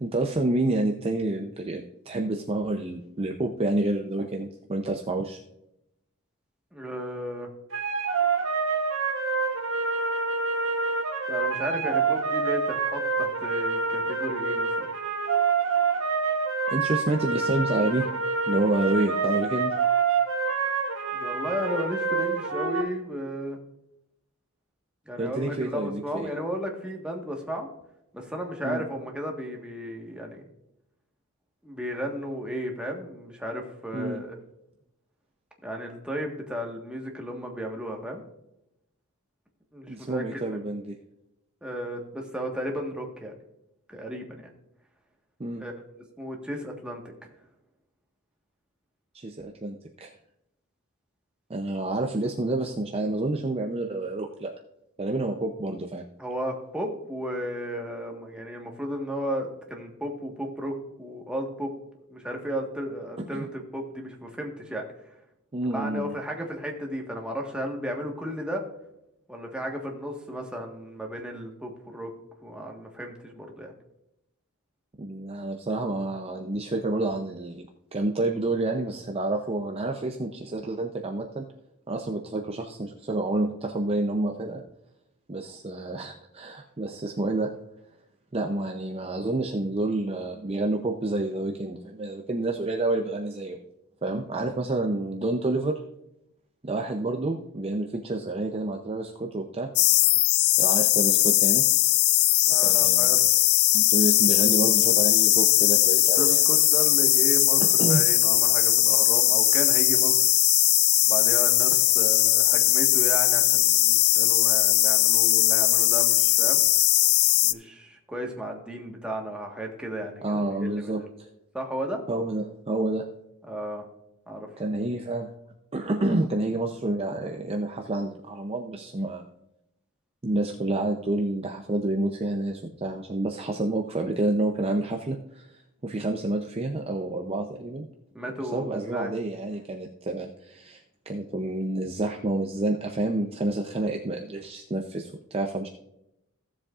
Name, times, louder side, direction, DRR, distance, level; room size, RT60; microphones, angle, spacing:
voice 1, 0.0-5.4 16.7-18.1 18.5-19.7 25.2-26.3 28.6-28.8 33.9-34.2 39.9-41.0 45.4-45.6 49.1-50.1 51.5-54.5 55.0-56.0 63.2-63.5 65.5-66.2 75.0-77.6 77.9-81.4 81.9-84.6 85.3-87.5 88.3-93.6 94.0-95.8 96.6-99.7 100.6-101.6 102.6-103.2 103.7-106.4 107.6-108.0 120.2-121.0 122.1-123.1 124.6-125.3 125.7-129.3 130.2-137.8 138.5-145.7, right 2 dB, 30° right, 2 dB, 0.6 m, -29 dB
voice 2, 6.7-7.5 11.3-14.9 21.1-23.6 25.0-27.7 28.1-30.4 31.6-34.3 35.6-38.2 39.7-40.6 41.6-43.3 43.9-44.2 45.6-47.3 56.2-61.7 62.1-64.8 65.7-68.6 69.3-72.1 72.4-73.7 102.5-103.2 106.1-110.1 111.0-116.6 117.4-121.1 121.5-122.0 123.5-123.8 124.3-124.5 138.1-139.1, equal, 5° right, 0 dB, 1.4 m, -34 dB
sound 1, 7.7-22.8, right 4 dB, 70° right, 1.7 m, -27 dB
sound 2, 99.8-117.5, left 17 dB, 80° left, 0.4 m, -20 dB
16.0 x 7.4 x 2.5 m, 0.85 s
head